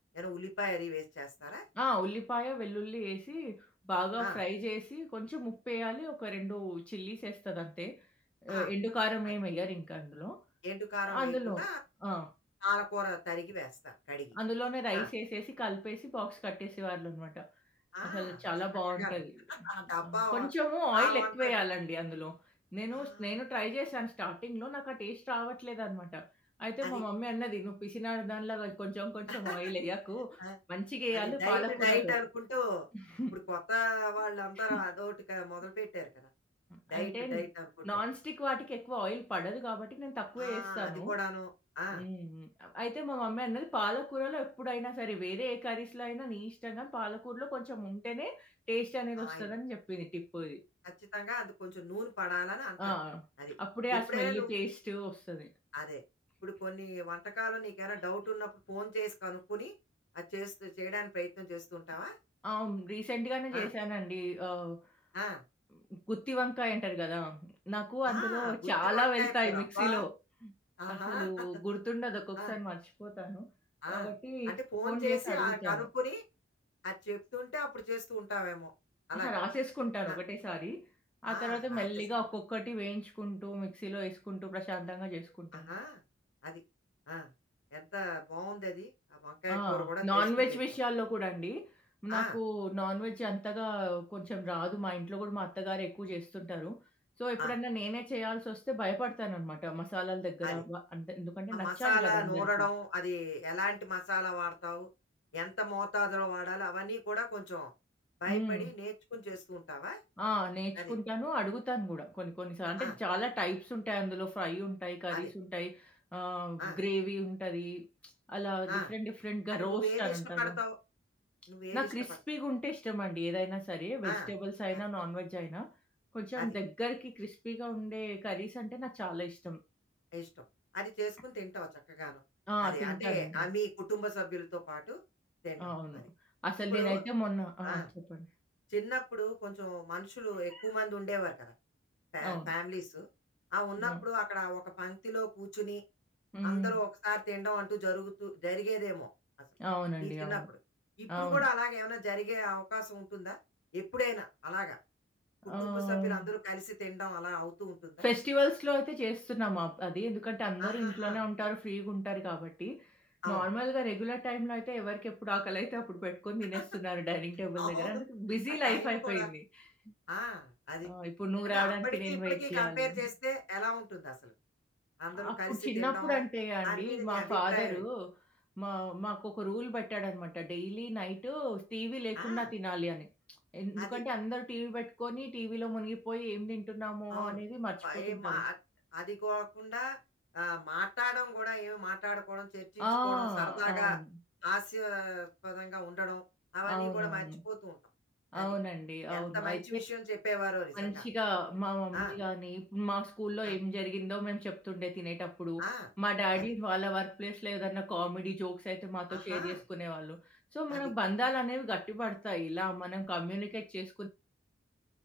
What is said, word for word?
ఏమైనా ఉల్లిపాయ అది వేసి చేస్తారా? ఆ! ఉల్లిపాయ, వెల్లుల్లి ఏసి బాగా ఆ! ఫ్రై చేసి కొంచెం ఉప్పేయాలి. ఒక రెండు చిల్లీస్ ఏస్తదంతే. ఆ! ఆహ్, ఎండు కారం అది. ఏమెయ్యరింక అందులో. ఎండు కారం అందులో వేయకుండా ఆ! పాలకూర తరిగి వేస్తారు కడిగి. అందులోనే ఆ! రైసేసేసి కలిపేసి బాక్స్ కట్టేసేవాళ్ళనమాట. ఆ! అసలు చాలా చక్కగాను. బావుంటది. ఆ డబ్బా వ కొంచెము ఆ ఆయిల్ వంట ఎక్కువేయాలండి అందులో. నేను ఆ! స్ నేను ట్రై చేశాను స్టార్టింగ్‌లో. నాకు ఆ టేస్ట్ రావట్లేదనమాట. అయితే మా అది. మమ్మీ అన్నది, "నువ్వు పిసినారి దానిలాగా కొంచెం కొంచెం ఆయిలెయ్యకు. ఆ! అది మంచిగెయ్యాలి డైట్ డైట్ పాలకూరలో." అనుకుంటూ ఇప్పుడు కొత్త వాళ్ళందరూ అదోటి క మొదలుపెట్టారు కదా! అంటే డైట్ డైట్ అనుకుంటూ. నాన్ స్టిక్ వాటికి ఎక్కువ ఆయిల్ పడదు కాబట్టి నేను తక్కువే ఆ! అది ఏస్తాను. కూడాను. ఆ! హ్మ్. హ్మ్. అయితే మా మమ్మీ అన్నది పాలకూరలో ఎప్పుడైనా సరే వేరే ఏ కర్రీస్‌లో అయినా నీ ఇష్టం గాని పాలకూరలో కొంచెం ఉంటేనే టేస్ట్ ఆయిల్ అనేదొస్తదని చెప్పింది టిప్పు ఇది. ఖచ్చితంగా అది కొంచెం నూనె పడాలని ఆ! అంటారు. అది. అప్పుడే ఆ ఎప్పుడైనా స్మెల్ నువ్వు టేస్ట్ ఒస్తది. అదే. ఇప్పుడు కొన్ని వంటకాలు నీకేమైనా డౌట్ ఉన్నప్పుడు ఫోన్ చేసి కనుక్కొని, అది చేస్తూ చేయడానికి ప్రయత్నం చేస్తూ ఉంటావా? అవును. రీసెంట్‌గానే ఆ! చేశానండి. ఆహ్, ఆ! గుత్తి వంకాయ అంటారు గదా! నాకు ఆ! అందులో గుత్తి చాలా వంకాయ వెళ్తాయి కూర. అబ్బా! మిక్సీలో. ఆహా! అసలు గుర్తుండదు. ఆ! ఒక్కొక్కసారి మర్చిపోతాను. ఆ! కాబట్టి అంటే ఫోన్ ఫోను చేసి చేసి ఆహ్, అడుగుతాను. కనుక్కొని అది చెప్తుంటే అప్పుడు చేస్తూ ఉంటావేమో. అహా! అలాగా. రాసేసుకుంటాను ఆ! ఒకటేసారి. ఆ ఆ! తర్వాత మెల్లిగా రాసేసుకుంటావు. ఒక్కొక్కటి వేయించుకుంటూ, మిక్సీలో యేసుకుంటూ ప్రశాంతంగా జేసుకుంటాను. ఆహా! అది. ఆ! ఎంత బావుందది. ఆ వంకాయ ఆ! కూర కూడా నాన్ చేస్తూ వెజ్ తింటావు. విషయాల్లో కూడా అండి. ఆ! నాకు నాన్ వెజ్ అంతగా కొంచెం రాదు. మా ఇంట్లో గూడా మా అత్తగారు ఎక్కువ చేస్తుంటారు. సో, ఆ! ఎప్పుడన్నా నేనే చేయాల్సొస్తే భయపడతాననమాట. మసాలాల దగ్గర అది. వ అంటే ఎందుకంటే ఆ నచ్చాలి మసాలా గదా అందరికి. నూరడం, అది ఎలాంటి మసాలా వాడతావు? ఎంత మోతాదులో వాడాలి? అవన్నీ కూడా కొంచెం హ్మ్. భయపడి నేర్చుకొని చేస్తూ ఉంటావా? ఆ! అది. నేర్చుకుంటాను. అడుగుతాను గూడా కొన్ని కొన్ని సార్లు. అంటే ఆ! చాలా టైప్స్ ఉంటాయి అందులో. ఫ్రై ఉంటాయి, అది. కర్రీస్ ఉంటాయి, ఆహ్, ఆ! గ్రేవీ ఉంటది. అలా ఆ! డిఫరెంట్ డిఫరెంట్‌గా అంటే రోస్ట్ నువ్వేది అని అంటారు. ఇష్టపడతావు? నువ్వేది నాకు ఇష్టపడతావు? క్రిస్పీగుంటే ఇష్టమండి ఏదైనా సరే. ఆ! వెజిటబుల్స్ అయినా, అది. నాన్ వెజ్ అయినా. కొంచెం అది. దగ్గరికి క్రిస్పీగా ఉండే కర్రీస్ అంటే నాకు చాలా ఇష్టం. ఇష్టం. అది చేసుకొని తింటావు చక్కగాను. ఆ! అది అంటే తింటానండి. ఆహ్, మీ కుటుంబ సభ్యులతో పాటు తినడం అవును. అది. అసలు ఇప్పుడు నేనైతే మొన్న ఆ! ఆ! చెప్పండి. చిన్నప్పుడు కొంచెం మనుషులు ఎక్కువ మంది ఉండేవారు కదా! ఫ్యా అవును. ఫ్యామిలీసు. ఆ! హ్మ్. ఉన్నప్పుడు అక్కడ ఒక పంక్తిలో కూర్చుని హ్మ్. అందరూ ఒకసారి తినడం అంటూ జరుగుతూ జరిగేదేమో అసలు. నీ అవునండి. అవును. చిన్నప్పుడు. ఇప్పుడు అవును. కూడా అలాగ ఏమైనా జరిగే అవకాశం ఉంటుందా? ఎప్పుడైనా అలాగా కుటుంబ ఆహ్ సభ్యులందరూ కలిసి తినడం అలా అవుతూ ఉంటుందా? ఫెస్టివల్స్‌లో అయితే చేస్తున్నాం అప్ అది. ఎందుకంటే అందరూ ఆహాహా! ఇంట్లోనే ఉంటారు, ఫ్రీగుంటారు కాబట్టి. అవును. నార్మల్‌గా రెగ్యులర్ టైమ్‌లో అయితే ఎవరికెప్పుడు ఆకలైతే అప్పుడు పెట్టుకొని తినేస్తున్నారు డైనింగ్ టేబుల్ దగ్గర. అవును. అందుకే ఆ బిజీ లైఫ్ టైం కూడా అయిపోయింది. ఆ! అది. ఆ! ఇప్పుడు నువ్వు అంటే రావడానికి అప్పటికి, నేను వెయిట్ ఇప్పటికి చేయాలి. కంపేర్ చేస్తే ఎలా ఉంటుందసలు? అందరూ అప్పుడు కలిసి తినడం, చిన్నప్పుడంటే దాని అండి మీద నీ మా అభిప్రాయం ఫాదరు ఏంటి? మా మాకొక రూల్ పెట్టాడన్నమాట. డైలీ నైటు టీవీ లేకుండా ఆ! తినాలి అని. అది. ఎందుకంటే అందరూ టీవీ పెట్టుకొని టీవీలో మునిగిపోయి ఏం తింటున్నామో అవును. అనేది ప ఏ మా మర్చిపోతుంటారు. అది కాకుండా ఆహ్, మాట్లాడడం గూడా ఏమి మాట్లాడుకోవడం, ఆ! చర్చించుకోవడం, సరదాగా అవును. హాస్యాస్పదంగా ఉండడం, అవన్నీ కూడా అవునవును. మర్చిపోతూ ఉంటాం. అది. అవునండి. ఎంత అవును. మంచి అయితే విషయం చెప్పేవారో నిజంగా. మంచిగా మా ఆ! మమ్మీ గాని, మా స్కూల్‌లో ఆ! ఏం జరిగిందో మేము చెప్తుండే తినేటప్పుడు. ఆ! మా డ్యాడీ అది. వాళ్ళ వర్క్ ప్లేస్‌లో ఏదన్నా కామెడీ జోక్స్ అయితే మాతో ఆహా! షేర్ చేసుకునేవాళ్ళు. సో, మన అది. బంధాలనేవి గట్టిపడతాయి. ఇలా మనం కమ్యూనికేట్ చేసుకుని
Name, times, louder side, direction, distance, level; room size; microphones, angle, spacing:
voice 1, 0.1-1.6 4.2-4.4 8.5-8.7 10.6-11.8 12.6-14.4 14.9-15.1 17.9-18.4 18.9-19.1 19.6-20.5 20.9-21.5 22.9-23.3 26.8-27.0 29.3-29.7 30.4-30.6 31.1-32.9 33.3-36.1 36.9-37.7 40.4-41.5 41.8-42.0 49.2-49.5 50.8-52.9 53.4-53.5 53.9-54.5 55.7-56.0 56.4-59.7 60.1-62.2 63.5-63.7 65.1-65.4 68.1-70.0 70.8-71.5 72.4-72.5 73.8-74.1 74.5-76.2 76.8-78.7 79.1-79.3 80.0-80.2 81.2-81.9 85.5-86.0 86.4-86.6 87.1-87.3 87.7-88.9 89.2-90.2 92.1-92.4 97.4-97.5 100.4-100.6 101.5-104.9 105.3-107.7 108.2-110.0 110.8-110.9 112.8-113.0 115.1-115.3 116.6-116.8 118.7-118.9 119.5-120.8 121.5-121.8 124.0-124.3 126.4-126.5 130.1-130.3 130.7-132.2 132.6-135.0 135.4-136.0 136.7-137.1 137.6-137.9 138.7-141.5 142.1-143.1 143.5-145.8 146.4-149.1 150.0-150.6 151.0-153.4 153.7-154.8 155.4-158.0 160.6-161.2 163.2-163.4 166.5-166.6 167.6-168.0 168.6-169.3 170.1-170.9 171.4-174.3 175.0-176.2 176.6-177.8 182.2-182.5 183.8-184.0 187.1-187.4 187.8-188.6 188.9-190.0 190.3-194.0 194.4-196.2 196.5-197.8 198.3-198.5 199.1-201.0 201.9-202.1 203.4-203.5 205.6-205.9 206.3-206.4 209.1-209.6 210.7-210.9, left 1 dB, 70° left, 0.8 m, -36 dB
voice 2, 1.8-8.0 8.4-10.4 11.1-11.7 12.0-12.3 14.3-17.5 18.0-19.3 20.0-22.4 22.7-26.3 26.6-30.4 30.7-32.2 32.9-33.4 34.7-34.8 36.7-37.5 37.8-41.1 41.9-50.6 52.8-53.2 53.6-55.5 62.4-64.8 65.9-70.1 70.4-70.5 70.9-73.5 73.9-74.6 74.8-75.9 79.1-80.9 81.2-85.7 89.5-91.7 92.0-96.8 97.2-102.4 108.3-108.7 110.2-117.9 118.3-120.6 121.7-125.7 126.1-129.6 132.5-133.5 135.6-136.1 136.4-138.2 140.5-140.7 142.2-142.5 143.8-144.0 146.3-146.8 149.6-150.5 151.1-151.4 155.5-156.3 158.0-162.9 163.3-169.4 170.8-173.0 175.1-178.1 178.6-183.1 183.5-188.4 192.8-194.0 196.7-197.4 198.3-199.8 200.7-205.6 206.0-210.2 210.5-214.1, equal, 5° left, 0.4 m, -36 dB
3.2 x 2.1 x 2.8 m
head